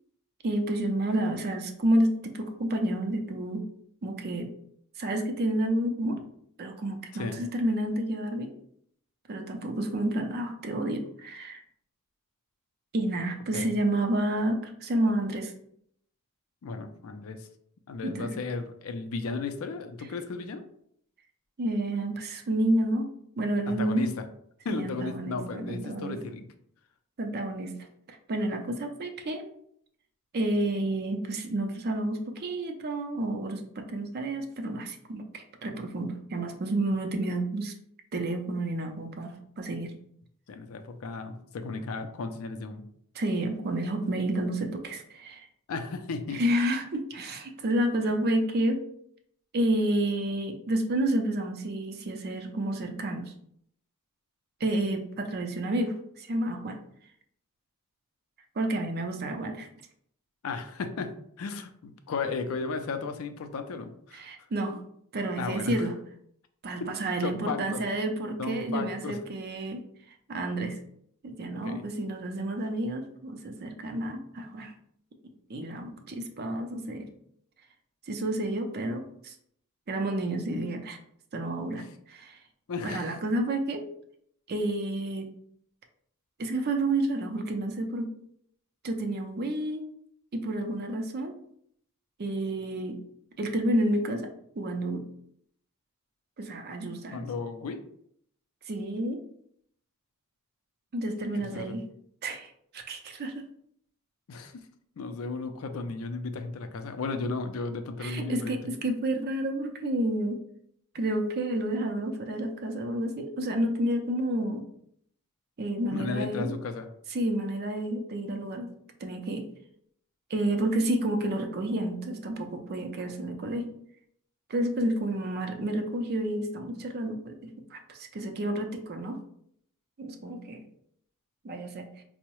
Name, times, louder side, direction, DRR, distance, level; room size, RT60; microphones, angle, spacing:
voice 1, 0.4-3.7 4.0-4.5 5.0-6.2 6.6-8.5 9.3-11.6 12.9-15.5 18.0-18.3 21.6-23.1 23.4-24.0 24.7-26.1 27.2-27.8 28.3-29.5 30.3-37.7 38.1-39.9 43.2-45.5 46.3-48.8 49.5-53.3 54.6-56.8 58.6-59.7 64.1-64.8 65.1-66.0 66.6-69.8 70.3-70.8 71.2-74.7 75.5-77.1 78.1-79.3 79.9-81.0 81.3-81.8 82.1-82.4 82.8-83.8 84.5-85.3 86.4-88.1 88.8-89.8 90.3-91.3 92.2-93.0 93.4-94.3 94.6-95.1 96.4-97.2 98.7-99.2 100.9-101.8 102.2-103.4 108.0-110.4 110.9-114.7 115.6-116.5 117.1-118.7 119.0-119.5 120.3-123.6 124.5-127.4 127.7-129.2 130.0-130.6 131.4-131.9, right 1 dB, 45° right, 5 dB, 0.5 m, -30 dB
voice 2, 16.6-17.5 17.9-20.6 23.7-24.2 24.6-26.5 40.5-42.8 45.7-46.4 48.0-48.1 60.4-64.2 64.7-64.8 65.4-65.7 67.2-67.8 68.4-69.2 71.6-71.8 81.7-81.9 82.7-83.1 97.1-97.8 101.3-101.8 104.3-104.7 105.0-108.6 115.9-116.9, left 4 dB, 70° left, 7 dB, 0.4 m, -35 dB
4.5 x 2.0 x 2.9 m, 0.68 s
head